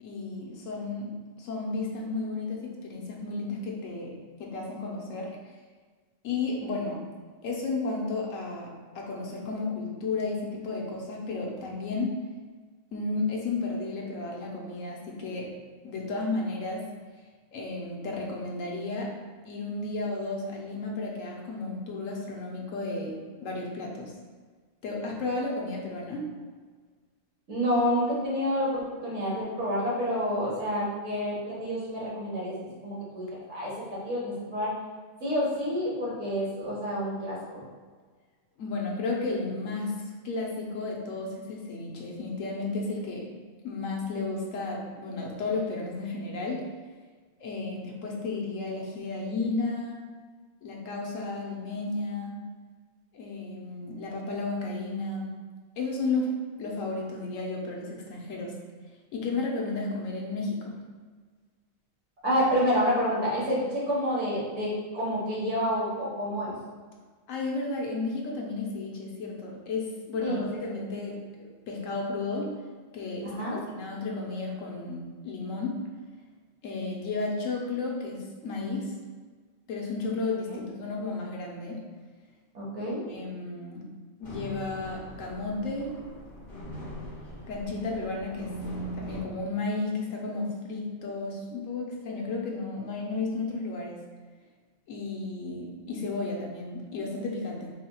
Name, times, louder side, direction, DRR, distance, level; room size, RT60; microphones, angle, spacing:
voice 1, 0.0-5.4 6.2-7.0 7.4-12.2 12.9-15.5 15.8-16.9 17.5-19.1 19.4-24.1 24.8-26.3 38.6-43.3 43.6-46.6 47.4-50.0 50.6-52.4 53.1-55.3 55.8-56.3 56.6-58.6 59.1-60.8 67.3-72.6 72.9-75.8 76.6-78.9 79.7-81.8 83.1-83.8 84.2-85.9 87.5-88.5 88.9-94.0 94.9-97.7, left 3 dB, 75° left, -1 dB, 1.1 m, -33 dB
voice 2, 27.5-34.7 35.2-37.4 62.2-66.5 70.2-70.4 70.7-70.8 73.2-73.6 80.5-80.6 82.5-83.0, equal, 65° right, -6 dB, 1.7 m, -28 dB
sound 1, 84.2-89.2, equal, 45° left, 1.0 m, -40 dB
4.3 x 4.1 x 2.3 m, 1.5 s
omnidirectional pair, 1.4 m